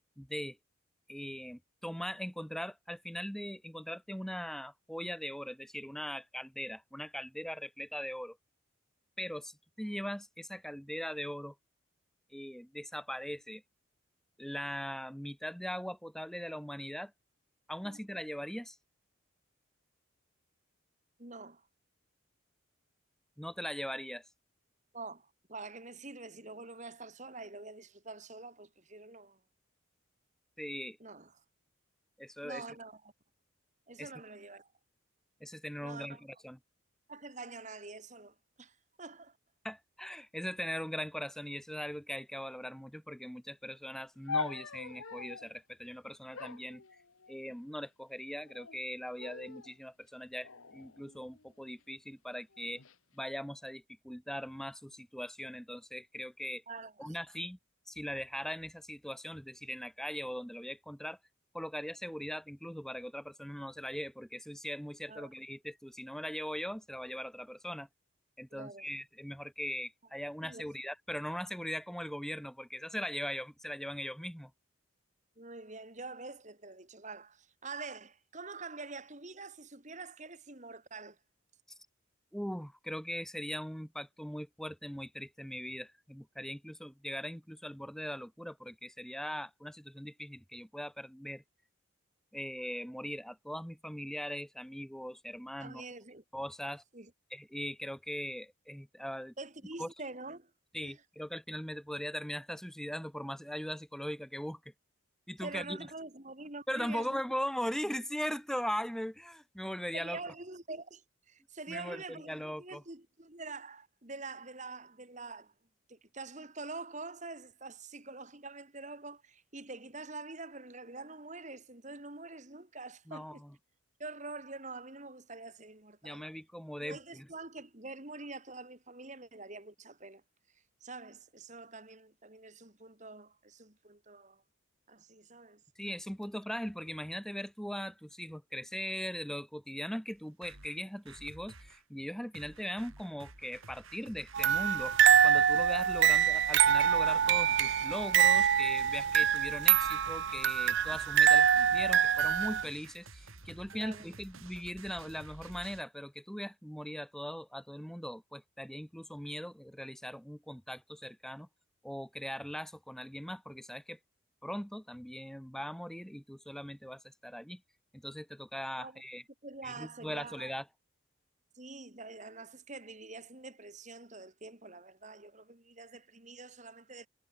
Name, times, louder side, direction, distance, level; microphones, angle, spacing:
voice 1, 0.2-0.6 1.1-8.4 9.2-11.5 12.3-13.6 14.4-17.1 17.7-18.8 23.4-24.2 30.6-31.0 32.2-32.6 34.0-34.1 35.4-36.6 39.6-46.8 47.3-52.8 53.1-56.6 57.0-57.6 57.9-61.2 61.5-67.9 68.4-74.5 82.3-91.4 92.3-95.8 96.3-96.8 97.3-99.3 99.8-99.9 100.7-104.6 105.3-105.8 106.7-110.2 111.7-112.8 123.1-123.5 126.0-127.3 135.8-144.9 145.2-161.5 161.8-164.0 164.4-167.6 167.9-169.2 169.6-170.6, equal, ahead, 1.9 m, -40 dB
voice 2, 21.2-21.6 24.9-29.4 31.0-31.3 32.4-33.1 33.9-34.7 35.8-36.2 37.1-39.4 56.7-57.2 65.1-65.3 68.5-68.9 70.4-70.8 75.4-81.2 95.6-96.2 96.9-97.1 99.4-100.5 100.8-101.0 105.4-107.2 109.9-111.0 111.3-115.5 115.9-123.4 124.0-126.2 126.8-130.2 130.8-134.4 134.9-135.6 153.7-154.1 168.8-169.0 169.4-170.5 171.5-177.1, right 3 dB, 35° right, 2.2 m, -46 dB
sound 1, 44.3-45.5 46.3-47.6 48.3-48.8 49.2-49.7 50.4-51.7 52.5-53.0, left 4 dB, 85° left, 1.5 m, -41 dB
sound 2, 140.1-141.8 142.3-155.8, right 3 dB, 80° right, 3.9 m, -52 dB
sound 3, 144.3-152.6, right 8 dB, 55° right, 0.4 m, -25 dB
head